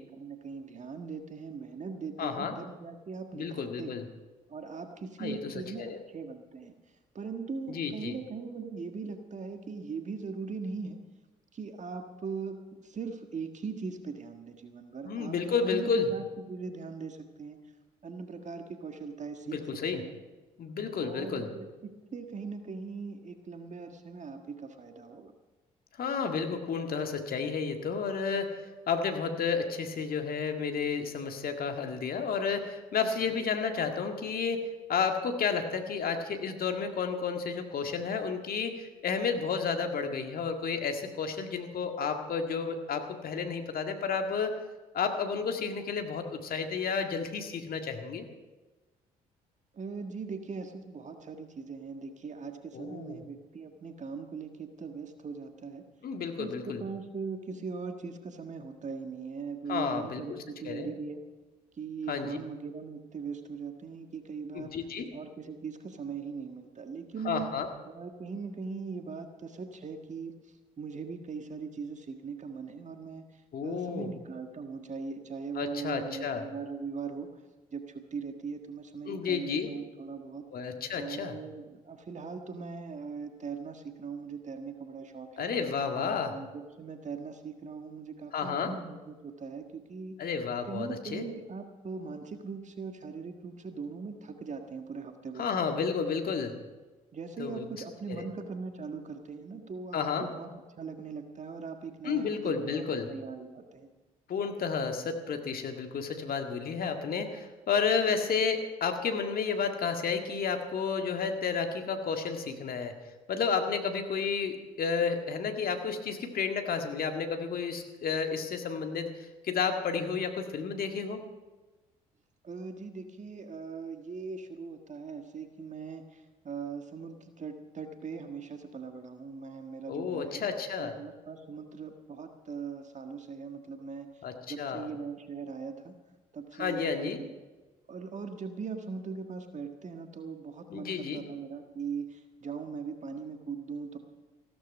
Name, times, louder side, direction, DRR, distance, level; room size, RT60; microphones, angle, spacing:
voice 1, 0.0-4.0 4.5-6.7 7.1-11.0 11.5-17.6 18.0-19.6 19.9-20.1 21.0-25.3 33.3-33.5 49.7-55.8 56.4-61.2 61.7-64.7 65.1-67.5 67.8-70.3 70.8-77.3 77.7-80.4 81.0-85.5 85.9-90.2 90.6-95.7 97.1-100.5 100.8-102.8 103.1-103.9 122.4-130.5 130.8-135.9 136.3-137.4 137.9-144.0, right 5 dB, 40° right, 6 dB, 1.6 m, -40 dB
voice 2, 2.2-2.5 3.4-4.0 5.2-6.0 7.7-8.1 15.1-16.1 19.5-20.0 20.6-21.5 26.0-28.5 28.9-34.6 34.9-44.6 44.9-48.3 52.7-53.2 56.0-56.8 59.7-60.4 60.6-60.9 62.1-62.4 64.6-65.1 67.3-67.7 73.5-74.1 75.6-76.4 79.1-79.7 80.5-81.4 85.4-86.3 88.3-88.7 90.2-91.3 95.4-96.6 97.4-97.6 98.1-98.3 99.9-100.3 102.1-103.1 104.3-112.9 113.3-119.1 119.4-121.2 129.9-130.9 134.2-134.9 136.6-137.2 140.7-141.2, left 5 dB, 55° left, 5 dB, 1.9 m, -31 dB
15.5 x 13.5 x 5.4 m, 1.2 s
hypercardioid pair, 50°, 18 cm